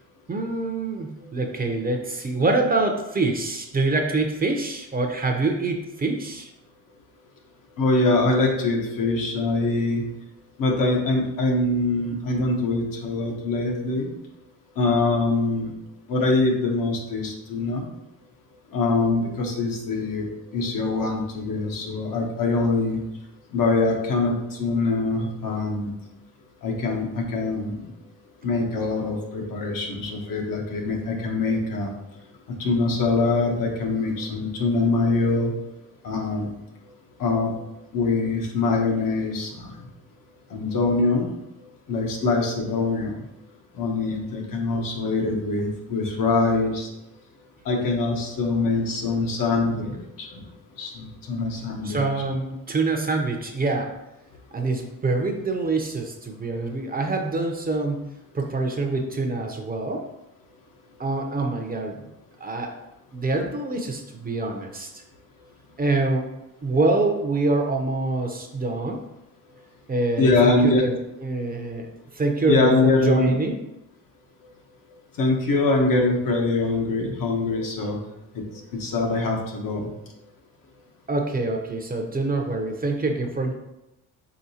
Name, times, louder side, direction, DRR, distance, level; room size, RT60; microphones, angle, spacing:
voice 1, 0.3-6.5 51.8-53.9 54.5-58.0 58.3-60.1 61.0-62.1 62.4-62.7 63.1-64.9 65.8-66.3 66.6-69.0 69.9-73.6 81.1-83.5, right 3 dB, 25° right, 3 dB, 0.6 m, -25 dB
voice 2, 7.8-10.0 10.6-14.1 14.8-15.7 16.1-17.8 18.7-20.2 20.5-23.0 23.5-25.9 26.6-27.9 28.4-31.9 32.6-35.5 36.0-36.5 37.2-37.5 37.9-39.7 40.5-41.3 41.9-43.1 43.7-46.9 47.6-50.4 50.8-52.0 70.2-70.9 72.5-73.3 75.2-78.0 78.7-79.9, left 3 dB, 65° left, 1 dB, 1.1 m, -23 dB
4.9 x 3.7 x 2.8 m, 0.92 s
cardioid pair, 90°, 37 cm